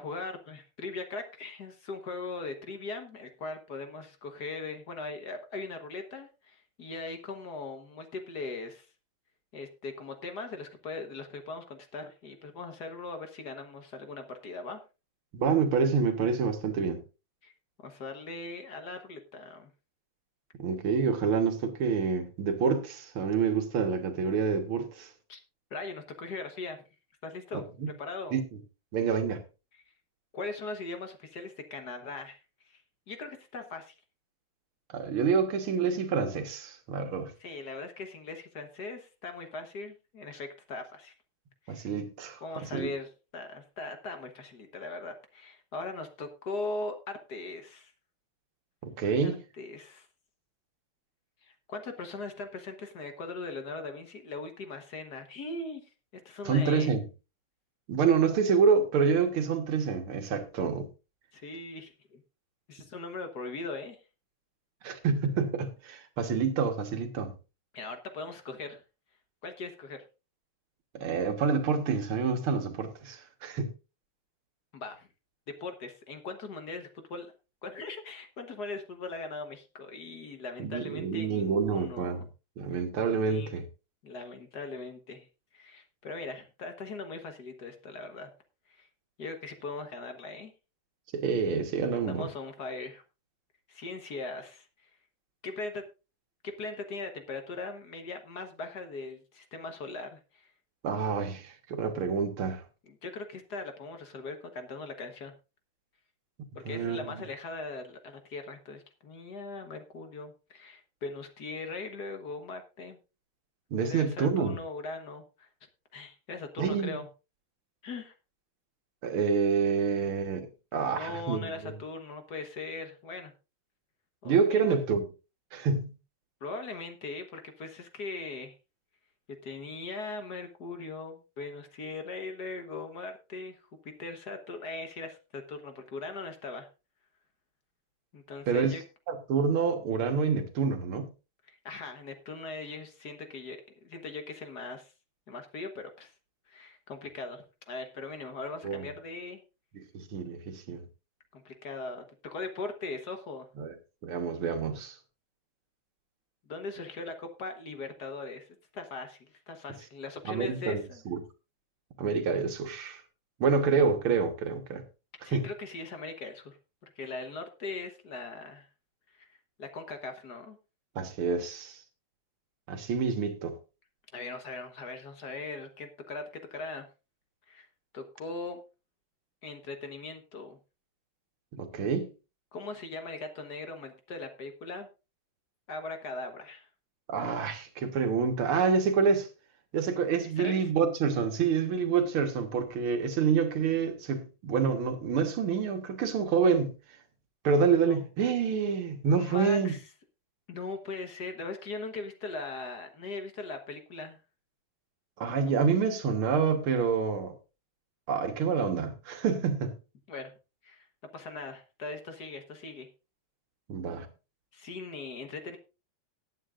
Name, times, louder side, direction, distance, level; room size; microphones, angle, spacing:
voice 1, 0.0-8.9 9.5-14.8 17.4-17.5 17.8-19.7 25.3-25.4 25.7-26.8 27.2-27.7 28.0-28.3 30.3-32.4 32.6-32.8 33.1-33.9 37.4-41.1 41.6-41.9 42.4-47.9 49.2-50.1 51.4-55.8 56.1-56.9 61.3-62.2 62.7-64.0 67.7-68.8 69.4-70.0 74.7-75.1 75.6-77.3 77.6-82.3 82.7-82.8 83.2-83.6 84.0-85.3 85.5-88.3 88.7-88.9 89.2-90.5 91.9-93.0 93.7-94.9 95.4-95.8 96.4-100.5 103.0-105.3 106.5-113.0 113.8-115.5 115.9-117.1 117.8-118.1 120.9-123.3 124.2-124.8 126.4-128.5 129.4-133.6 134.0-136.7 138.1-138.8 141.5-143.6 143.8-144.9 145.3-146.1 146.5-149.4 151.3-153.5 156.5-158.5 158.7-159.2 159.5-161.0 165.2-166.6 167.0-168.7 169.1-170.6 174.1-176.2 176.5-176.9 177.5-177.7 177.9-178.6 179.4-180.6 182.5-184.9 185.7-186.7 190.4-190.6 197.8-198.1 199.0-199.8 200.5-204.2 205.4-205.6 210.1-210.3 210.6-210.9 211.1-212.9 214.5-215.6, left 3 dB, 55° left, 1.7 m, -40 dB
voice 2, 15.3-17.0 20.6-25.1 27.5-27.9 28.3-28.6 28.9-29.4 34.9-37.3 41.7-42.4 42.7-42.9 48.8-49.4 56.4-57.1 57.9-60.9 64.8-67.3 70.9-73.7 80.6-82.2 82.6-83.6 91.1-92.3 100.8-102.6 106.7-107.2 113.7-114.6 116.6-117.0 119.0-121.7 124.3-125.0 125.5-125.9 138.5-138.7 139.1-141.1 148.6-148.9 149.7-150.8 153.6-153.7 154.0-155.0 160.3-161.2 162.0-163.0 163.4-164.8 165.3-165.5 171.0-171.8 172.7-173.5 181.6-182.1 187.1-189.3 189.7-196.7 197.4-199.7 205.2-207.3 208.1-209.7 213.7-214.1, right 5 dB, 80° right, 2.2 m, -27 dB
18.5 x 8.7 x 2.5 m
omnidirectional pair, 2.3 m